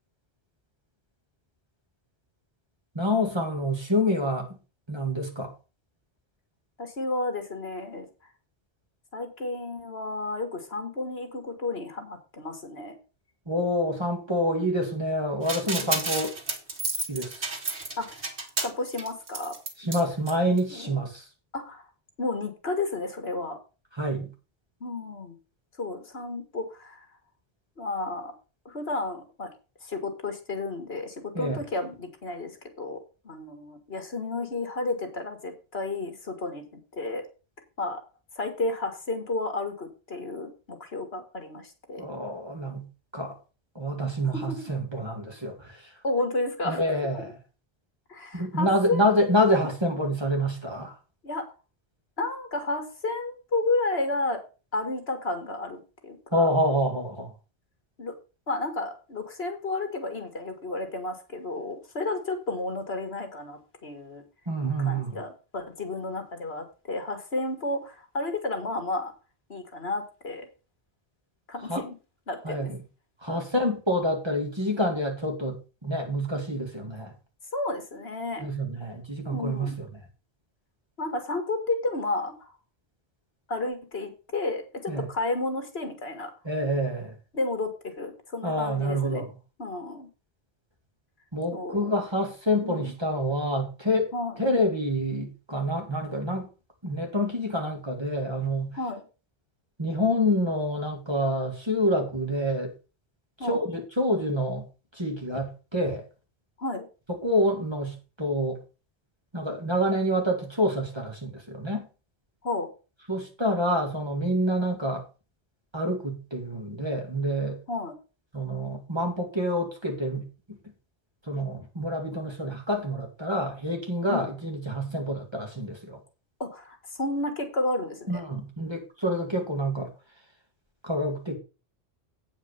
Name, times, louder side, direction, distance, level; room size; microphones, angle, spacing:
voice 1, 2.9-4.6 4.9-5.5 13.5-16.3 17.1-17.5 19.8-21.3 23.9-24.3 31.3-31.6 42.0-42.9 43.1-43.4 43.7-45.9 46.6-47.4 48.3-51.0 56.3-57.3 64.5-65.2 71.7-71.8 72.4-72.8 73.2-77.1 78.4-80.0 84.9-85.1 86.4-87.1 88.4-89.3 91.3-94.1 94.4-96.5 96.8-98.8 99.8-102.7 103.4-104.7 104.9-106.1 107.1-108.6 109.3-111.9 113.1-115.0 115.7-117.6 118.3-120.6 121.3-126.0 128.1-129.9 130.8-131.4, equal, 25° right, 2.2 m, -27 dB
voice 2, 6.8-8.1 9.1-12.9 15.7-16.0 18.0-18.2 18.6-19.6 20.7-21.0 21.5-21.9 22.2-23.6 24.8-25.3 25.8-27.1 27.8-28.3 28.7-29.5 29.8-33.0 33.2-36.6 37.0-37.2 37.8-38.0 38.4-42.0 44.5-44.6 46.0-46.8 48.1-49.1 51.2-51.4 52.2-54.4 54.7-56.5 58.0-58.1 58.5-64.2 64.8-69.1 69.5-70.5 71.5-72.0 72.3-72.7 73.3-73.4 77.5-78.5 79.3-79.8 81.0-82.5 83.5-86.3 87.3-89.3 89.6-90.1 91.5-92.0 92.6-92.9 94.1-94.4 98.7-99.0 103.4-103.6 106.6-106.8 112.4-112.7 117.7-117.9 124.1-124.3 126.4-128.2, left 2 dB, 65° left, 2.1 m, -32 dB
sound 1, 15.5-20.0 20.3-20.4 20.6-20.7, right 3 dB, 80° right, 2.2 m, -31 dB
8.8 x 5.2 x 6.7 m
omnidirectional pair, 1.1 m